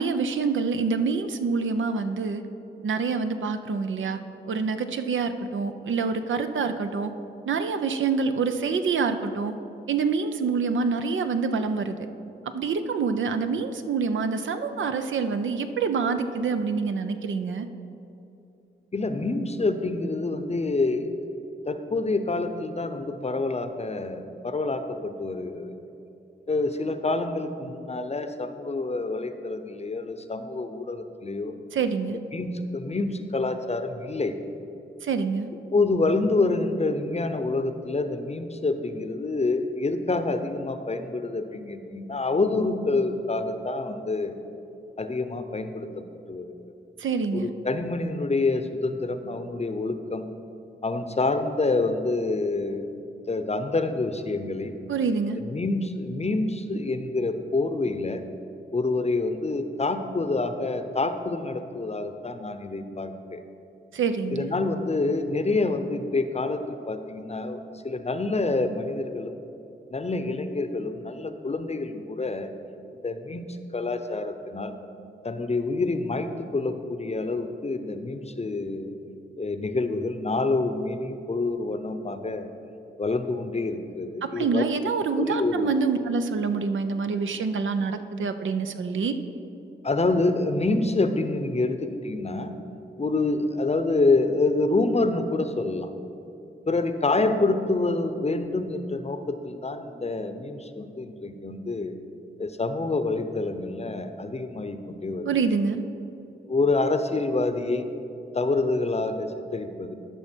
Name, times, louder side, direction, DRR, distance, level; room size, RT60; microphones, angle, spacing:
voice 1, 0.0-2.4 2.8-4.2 4.5-7.1 7.5-9.5 9.9-11.9 12.5-17.7 31.7-32.2 35.0-35.5 47.0-47.5 54.9-55.4 63.9-64.5 84.2-89.2 105.3-105.8, right 5 dB, 75° right, 8 dB, 0.6 m, -26 dB
voice 2, 18.9-21.1 21.7-25.7 26.5-31.5 32.1-34.3 35.7-44.3 45.0-46.5 47.3-50.3 50.8-52.9 53.3-54.7 55.4-58.2 58.7-63.4 64.3-67.6 67.8-69.3 69.9-72.5 73.0-73.5 73.7-74.7 75.2-78.9 79.4-82.5 83.0-84.7 85.2-85.7 89.8-92.5 93.0-95.9 96.7-101.9 102.4-105.3 106.5-107.8 108.3-109.9, left 3 dB, 30° left, 9 dB, 0.7 m, -27 dB
12.5 x 5.6 x 4.5 m, 2.8 s
cardioid pair, 45°, 20 cm